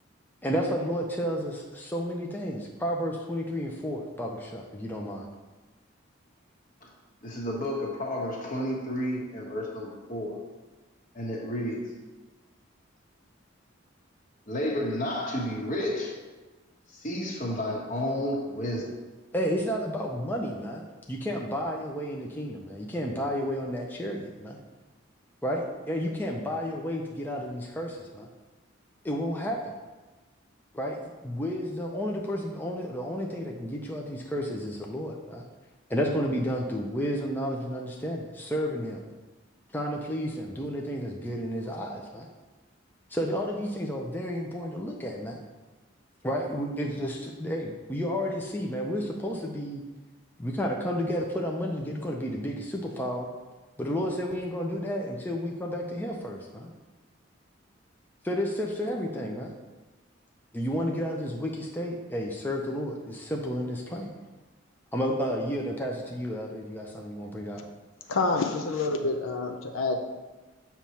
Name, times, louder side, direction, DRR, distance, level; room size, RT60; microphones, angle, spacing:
voice 1, 0.4-5.3 19.3-20.8 21.1-24.6 25.4-28.3 29.0-29.7 30.7-35.4 35.9-39.0 39.7-42.3 43.1-45.4 46.2-49.8 50.4-53.3 53.8-56.7 58.2-59.5 60.5-64.1 64.9-67.7, equal, 10° left, -1 dB, 0.5 m, -31 dB
voice 2, 7.2-10.4 11.1-11.9 14.5-16.2 16.9-19.0, left 1 dB, 40° left, -1 dB, 1.2 m, -31 dB
voice 3, 68.1-70.0, left 3 dB, 85° left, 4 dB, 0.6 m, -27 dB
7.0 x 3.1 x 5.7 m, 1.2 s
head